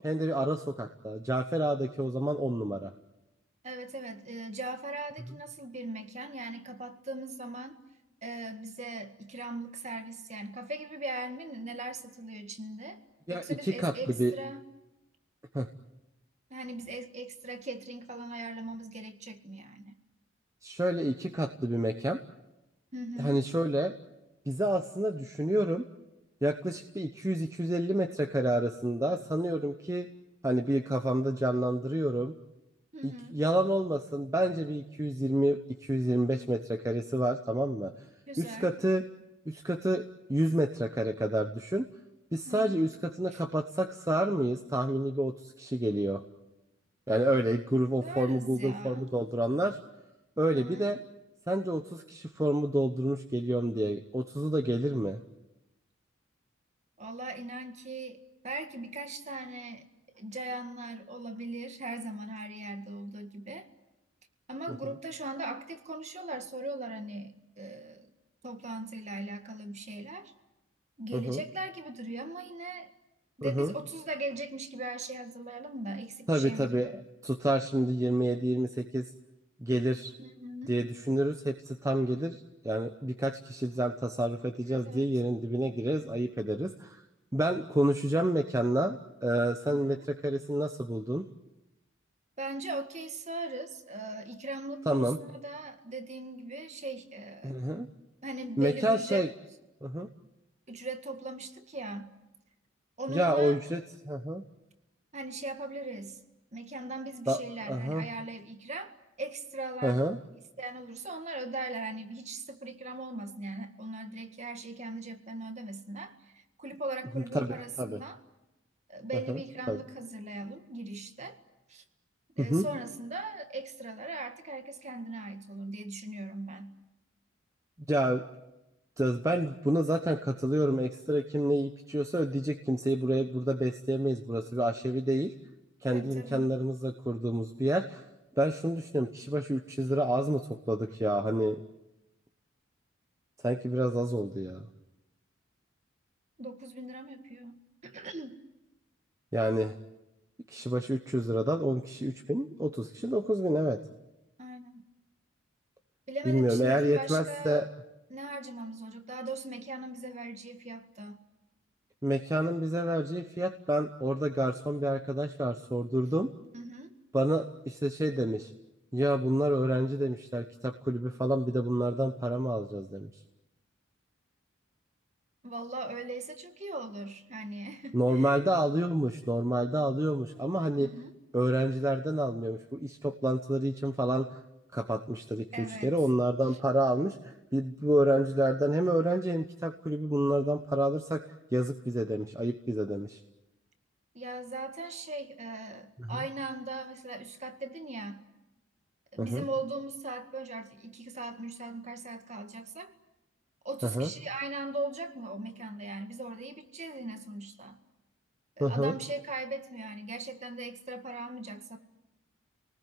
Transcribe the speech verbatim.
Pendiri ara sokakta. Cafer Ağa'daki o zaman on numara. Evet, evet. E, Cafer Hı Ağa'daki hı. nasıl bir mekan? Yani kapattığımız zaman e, bize ikramlık servis, yani kafe gibi bir yer mi? Neler satılıyor içinde? Ya Yoksa biz iki es- katlı bir ekstra, yani biz es- ekstra catering falan ayarlamamız gerekecek mi yani? şöyle iki katlı bir mekan. Hı hı. Hani şöyle bize aslında düşünüyorum yaklaşık bir iki yüz iki yüz elli metrekare arasında sanıyorum ki hani bir kafamda canlandırıyorum. Hı İk- hı. Yalan olmasın bence bir iki yüz yirmi iki yüz yirmi beş metrekaresi var, tamam mı? Üst Güzel. katı üst katı yüz metrekare kadar düşün. Biz Hı sadece hı. üst katını kapatsak sığar mıyız? Tahmini bir otuz kişi geliyor. Yani öyle grup o formu Varız Google ya. formu dolduranlar öyle. Bir Hı. de sence otuz kişi formu doldurmuş geliyorum diye otuzu da gelir mi? Vallahi inan ki belki birkaç tane cayanlar olabilir, her zaman her yerde olduğu gibi. Ama Hı hı. grupta şu anda aktif konuşuyorlar, soruyorlar hani e, toplantıyla alakalı bir şeyler. Hı hı. Gelecekler gibi duruyor ama yine Hı de biz hı. otuzda gelecekmiş gibi her şeyi hazırlayalım da eksik bir Tabii şeyimiz tabii, olmasın. tutar şimdi yirmi yedi yirmi sekiz gelir Hı hı. diye düşünürüz. Hepsi tam gelir. Yani birkaç kişiden tasarruf Evet, edeceğiz diye evet. yerin dibine gireriz, ayıp ederiz. Ben konuşacağım mekanla. Ee, Hı sen hı. metrekaresini nasıl buldun? Bence okey, sığarız. Ee, ikramlık Tamam. konusunda da dediğim gibi şey, e, Hı hı. hani belli bir Mekan ücret şey. Hı hı. ücret toplamıştık ya. Ya o Onunla ücret. Hı hı. hani şey yapabiliriz. Mekandan biz bir Da, şeyler hı hani hı. ayarlayıp ikram, Hı ekstralar hı. isteyen olursa onlar öderler. Hani hiç sıfır ikram olmasın yani. Onlar direkt her şeyi kendi ceplerine ödemesinler. Kulüp olarak Hı, kulübün tabii tabii. parasından e, Hı belli bir hı. Tabii. ikramlık hazırlayalım girişte. Hı E, hı. sonrasında ekstraları artık herkes kendine ait olur diye düşünüyorum ben. Ya da- ben buna zaten katılıyorum. Ekstra kim ne yiyip içiyorsa ödeyecek, kimseyi buraya burada besleyemeyiz. Burası bir aşevi değil. Kendi Tabii, tabii. imkanlarımızla kurduğumuz bir yer. Ben şunu düşünüyorum. Kişi başı üç yüz lira az mı topladık ya? Hani sanki biraz az oldu ya. dokuz bin lira mı yapıyor? Yani kişi başı üç yüz liradan on kişi üç bin, otuz kişi dokuz bin, evet. Aynen. Bilemedim Bilmiyorum, şimdi eğer bizim başka yetmezse ne harcamamız olacak? Daha doğrusu mekanın bize vereceği fiyatta. mekanın bize vereceği fiyat, ben orada garson bir arkadaş var, sordurdum. Hı hı. Bana işte şey demiş. Ya bunlar öğrenci demişler, kitap kulübü falan, bir de bunlardan para mı alacağız demiş. Vallahi öyleyse çok iyi olur. Hani. Normalde alıyormuş, normalde alıyormuş ama Hı hani hı. öğrencilerden almıyormuş. Bu iş toplantıları için falan kapatmışlar iki üç kere. Evet. Onlardan para almış. Bir, bu öğrencilerden hem öğrenci hem kitap kulübü, bunlardan para alırsak yazık bize demiş, ayıp bize demiş. Ya zaten şey, e, Hı hı. aynı anda mesela üst kat dedin ya, Hı hı. bizim olduğumuz saat boyunca artık iki saat mi üç saat mi kaç saat kalacaksak Hı otuz hı. kişi aynı anda olacak mı o mekanda yani? Biz orada yiyip içeceğiz yine sonuçta. E, Hı hı. Adam bir şey kaybetmiyor yani. Gerçekten de ekstra para almayacaksa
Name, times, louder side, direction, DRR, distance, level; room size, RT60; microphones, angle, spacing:
voice 1, 0.0-2.9 13.3-13.9 14.2-14.3 15.5-15.7 20.6-22.2 23.2-23.9 24.5-25.8 26.4-30.1 30.4-32.3 33.0-38.1 38.4-39.0 39.5-40.0 40.3-41.9 42.3-46.2 47.1-49.8 50.4-51.0 51.5-55.2 71.1-71.4 73.4-73.7 76.3-79.1 79.6-80.1 80.7-87.0 87.3-90.0 90.2-91.3 94.9-95.2 97.4-97.9 98.6-99.3 99.8-100.1 103.1-103.8 104.0-104.4 107.3-107.4 107.7-108.1 109.8-110.2 117.3-118.0 119.3-119.4 119.7-119.8 122.4-122.7 127.9-128.2 129.0-135.3 135.8-138.0 138.4-141.6 143.4-144.6 149.3-149.8 150.5-153.8 156.2-157.6 162.0-166.3 167.1-168.5 168.9-173.1 177.9-180.9 181.3-184.3 184.7-191.2 191.5-193.2 196.0-196.2 199.2-199.4 203.8-204.1 208.6-208.9, right 1 dB, 15° right, 6 dB, 0.9 m, -29 dB
voice 2, 3.6-7.8 8.2-13.0 13.3-14.6 16.5-19.9 22.9-23.4 32.9-33.4 38.3-38.7 42.5-42.8 43.3-43.4 48.0-49.1 50.5-50.9 57.0-59.9 60.2-63.7 64.5-68.1 68.4-70.3 71.0-72.9 73.4-76.8 80.2-80.8 84.7-85.1 89.7-90.0 92.4-97.5 98.2-99.3 100.7-102.1 103.0-103.6 105.1-106.2 106.5-108.9 109.2-110.0 110.6-118.2 118.9-121.4 121.7-121.8 122.4-126.7 135.9-136.5 146.4-148.4 154.4-154.8 156.1-157.6 158.1-161.2 166.5-166.9 175.4-178.6 180.8-181.1 185.5-185.9 194.1-198.2 199.1-202.9 203.6-207.8 208.6-211.8, right 2 dB, 35° right, 7 dB, 1.9 m, -39 dB
29.0 x 19.5 x 9.6 m, 0.96 s
head